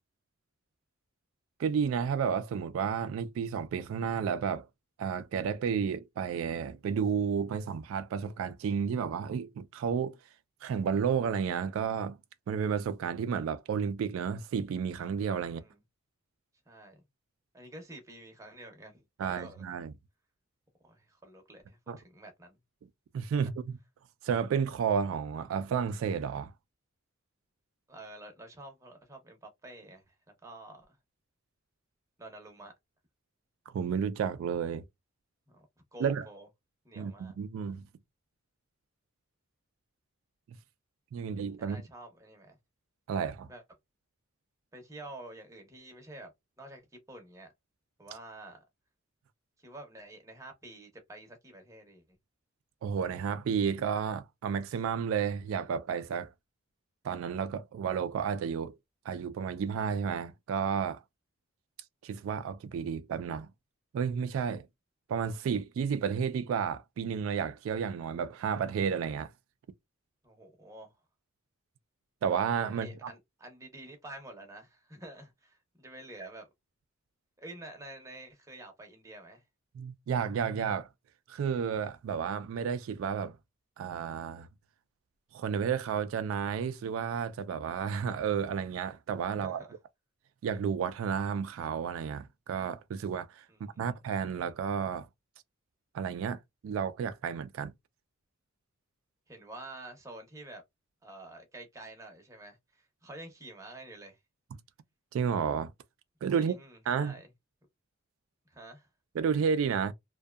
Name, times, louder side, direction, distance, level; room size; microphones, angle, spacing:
voice 1, 1.6-4.6 5.0-10.2 10.6-12.2 12.5-15.6 19.2-19.9 21.9-22.0 23.1-23.8 24.2-26.5 33.7-34.9 36.0-36.3 37.0-37.8 41.1-41.8 43.1-43.5 52.8-56.3 57.0-58.7 59.1-61.0 62.0-63.5 63.9-64.6 65.1-69.3 72.2-73.1 79.7-80.9 81.3-83.4 83.8-84.5 85.3-89.7 90.4-95.1 95.9-97.7 105.1-105.7 106.2-106.6 106.9-107.1 109.1-109.9, right 7 dB, 80° right, 0.3 m, -32 dB
voice 2, 15.4-15.8 16.7-17.0 17.5-19.6 20.8-22.6 27.9-30.1 30.4-31.0 32.2-32.7 35.5-35.7 35.9-36.5 36.8-37.4 41.6-42.6 43.5-43.6 44.7-46.3 46.6-47.5 48.0-48.6 49.6-52.0 70.2-70.9 72.7-76.5 77.4-79.4 89.3-89.8 93.5-93.9 99.3-100.6 101.0-104.2 106.4-107.3 108.5-108.9, right 1 dB, 15° right, 0.6 m, -49 dB
2.6 x 2.2 x 2.2 m
head